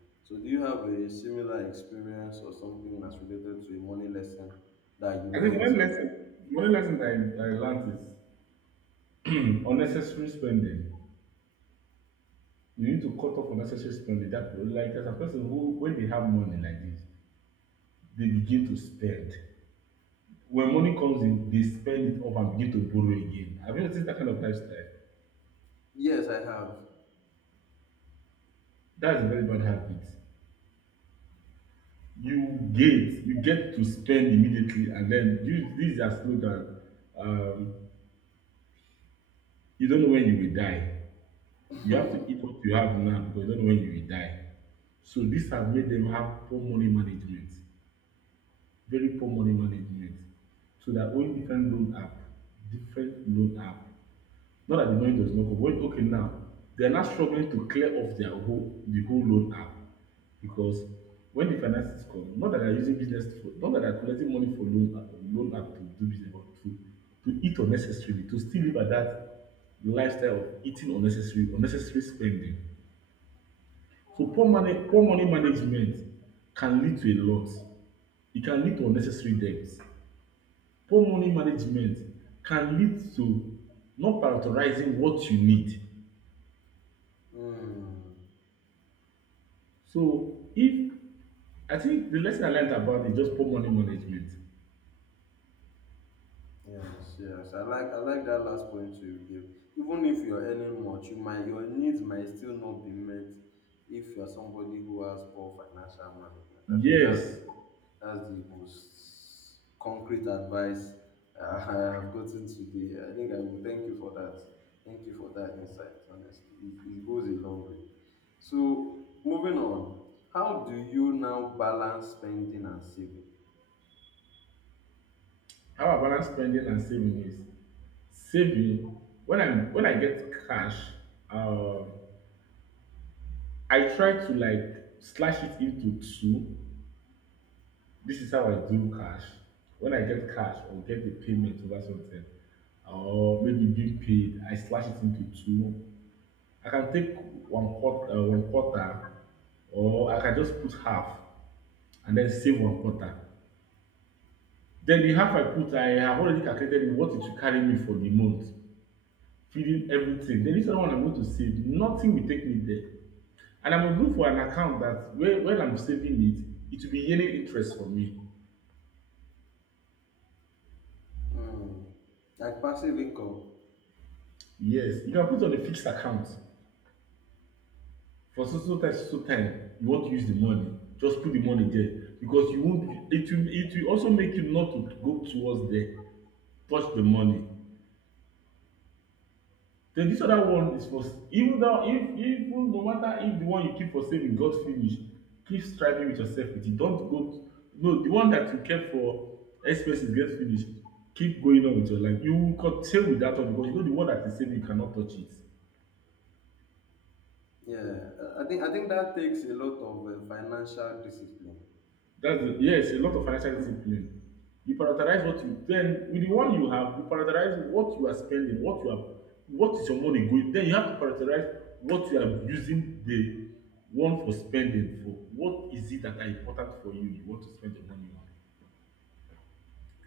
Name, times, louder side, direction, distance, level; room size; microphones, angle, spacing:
voice 1, 0.3-4.5 5.0-6.0 25.9-26.8 41.7-42.3 74.1-74.4 75.4-75.5 87.3-88.2 96.6-99.5 99.8-103.3 103.9-106.4 106.7-107.2 108.0-110.9 111.3-114.4 114.9-117.8 118.4-118.9 119.2-119.9 120.3-123.2 171.3-171.9 172.4-173.4 203.6-203.7 207.6-211.6, left 5 dB, 75° left, 1.8 m, -34 dB
voice 2, 5.3-6.1 6.5-8.0 9.2-10.9 12.8-17.0 18.2-19.3 20.5-24.9 29.0-30.0 32.2-36.7 37.1-37.7 39.8-40.9 41.8-44.3 45.1-47.5 48.9-50.1 50.9-52.1 52.7-53.8 54.7-56.3 56.8-59.7 60.4-60.8 61.3-66.7 67.2-69.2 69.8-72.6 74.2-75.9 76.6-77.6 78.3-79.6 80.9-82.0 82.4-83.5 84.0-85.8 89.9-90.3 90.6-91.0 91.7-94.3 106.7-107.2 125.8-127.3 128.3-128.9 129.3-130.9 131.3-131.9 133.7-134.7 135.0-136.5 138.0-139.3 139.8-142.2 142.9-145.8 146.6-149.0 149.7-151.1 152.0-153.2 154.8-158.4 159.5-162.8 163.6-166.4 166.7-168.1 174.6-176.3 178.4-181.9 182.2-185.9 186.7-187.4 190.0-195.0 195.5-197.3 197.7-199.2 199.6-200.6 201.2-205.2 212.2-214.1 214.7-219.0 219.5-221.5 221.8-223.4 223.9-228.1, right 8 dB, 75° right, 1.4 m, -27 dB
16.0 x 11.0 x 3.8 m
cardioid pair, 90°, 20 cm